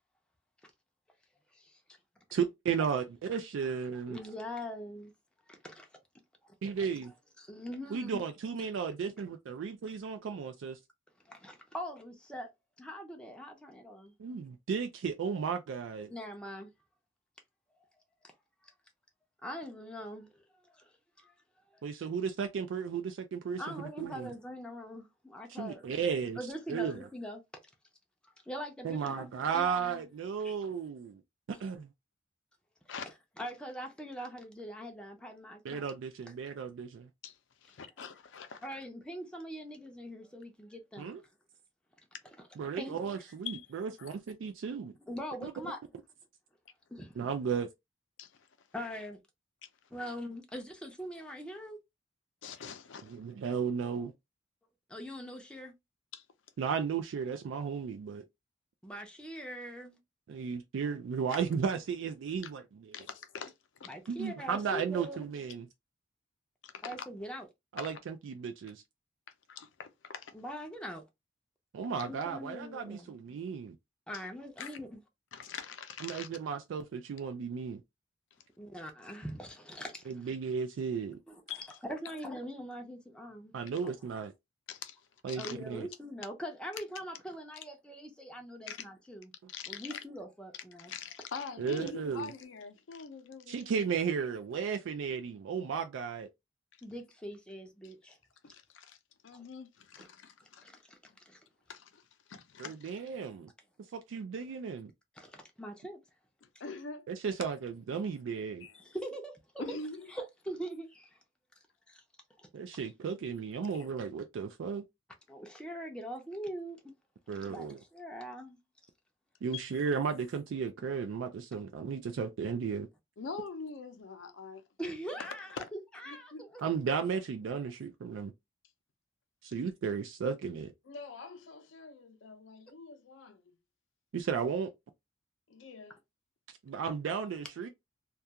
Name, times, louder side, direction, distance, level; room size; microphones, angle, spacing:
voice 1, 2.3-4.2 6.6-7.1 7.9-10.8 14.2-16.1 21.8-23.6 24.0-24.3 25.5-26.4 26.7-27.0 28.8-31.2 31.5-31.9 35.6-37.1 41.0-41.2 42.6-44.9 45.4-45.5 47.2-47.7 53.1-54.1 56.6-58.2 60.3-62.9 64.1-65.7 67.7-68.8 71.7-73.8 76.0-77.8 80.1-81.2 83.5-84.3 85.2-85.9 91.6-92.3 93.5-96.3 102.6-103.5 103.8-104.9 107.1-108.7 112.5-114.8 117.3-117.8 119.4-122.9 126.6-128.3 129.4-130.7 134.1-134.7 136.6-137.7, right 6 dB, 85° right, 0.3 m, -34 dB
voice 2, 4.1-5.1 5.5-5.9 6.4-6.5 7.4-8.2 11.2-12.5 12.8-14.1 16.1-16.7 19.4-20.3 20.7-21.3 21.7-21.8 23.6-25.9 26.4-27.4 28.2-29.3 29.5-30.0 30.4-30.6 33.4-35.9 38.6-41.1 42.8-43.0 45.1-45.8 46.9-47.1 48.7-49.2 49.9-51.8 54.9-55.7 58.8-60.0 63.9-65.3 66.8-67.5 70.3-71.0 72.1-73.1 74.1-75.0 78.6-80.3 81.3-81.4 81.8-83.5 83.8-83.9 85.3-89.3 89.7-90.9 96.8-98.2 99.3-99.4 100.0-100.1 100.6-101.0 101.3-101.4 105.2-106.0 108.7-109.4 110.1-111.2 111.9-112.0 112.4-112.8 115.3-116.9 117.5-118.6 124.8-126.6, equal, 5° left, 0.4 m, -42 dB
voice 3, 37.2-38.7 43.5-43.7 44.0-44.2 48.2-48.5 49.6-49.7 52.4-53.3 56.1-56.3 61.3-61.4 62.9-63.9 66.6-67.0 67.8-67.9 69.5-70.3 74.6-74.8 75.3-76.3 81.5-81.8 84.7-85.0 85.3-85.5 88.7-88.8 89.5-90.0 90.8-93.8 96.7-96.8 97.8-97.9 98.4-99.0 99.2-100.7 101.0-101.2 101.7-102.0 102.3-103.0 106.4-107.1 108.0-108.1 108.6-108.7 109.6-110.1 113.7-113.9 119.5-119.8 123.2-124.6 125.2-125.7 126.1-126.4 130.8-133.4 135.5-136.0, left 5 dB, 80° left, 0.5 m, -44 dB
2.3 x 2.3 x 2.7 m
head